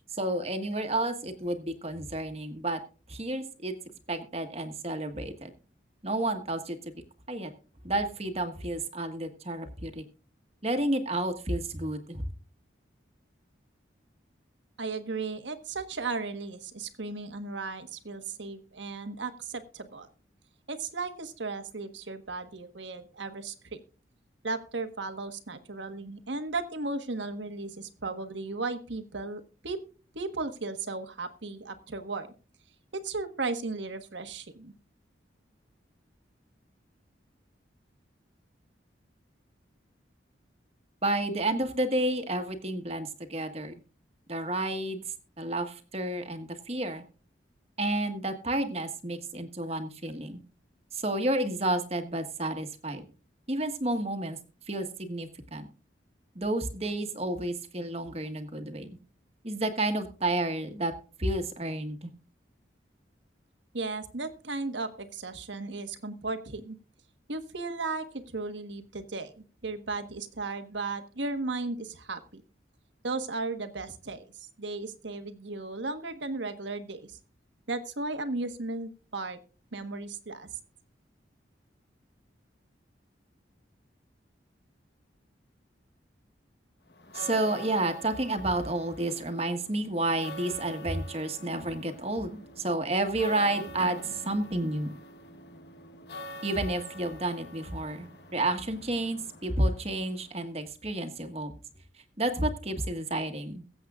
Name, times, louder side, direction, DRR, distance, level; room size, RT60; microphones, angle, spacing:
voice 1, 0.1-2.8 3.1-3.7 4.1-5.5 6.0-6.9 7.3-7.5 7.8-10.0 10.6-12.3 41.0-43.8 44.3-45.0 45.4-47.0 47.8-50.4 50.9-53.1 53.5-54.4 54.7-55.7 56.3-59.0 59.4-60.9 61.2-62.1 87.1-94.9 96.4-101.5 102.2-103.9, right 1 dB, 35° right, 7 dB, 1.5 m, -31 dB
voice 2, 14.8-20.1 20.7-23.8 24.4-29.8 30.1-32.3 32.9-34.7 63.7-66.8 67.3-72.4 73.0-74.2 74.6-77.2 77.7-79.4 79.7-80.5, right 3 dB, 80° right, 7 dB, 1.4 m, -35 dB
sound 1, 86.9-100.4, left 1 dB, 60° left, 1.2 m, -46 dB
22.5 x 7.9 x 2.4 m, 0.36 s
head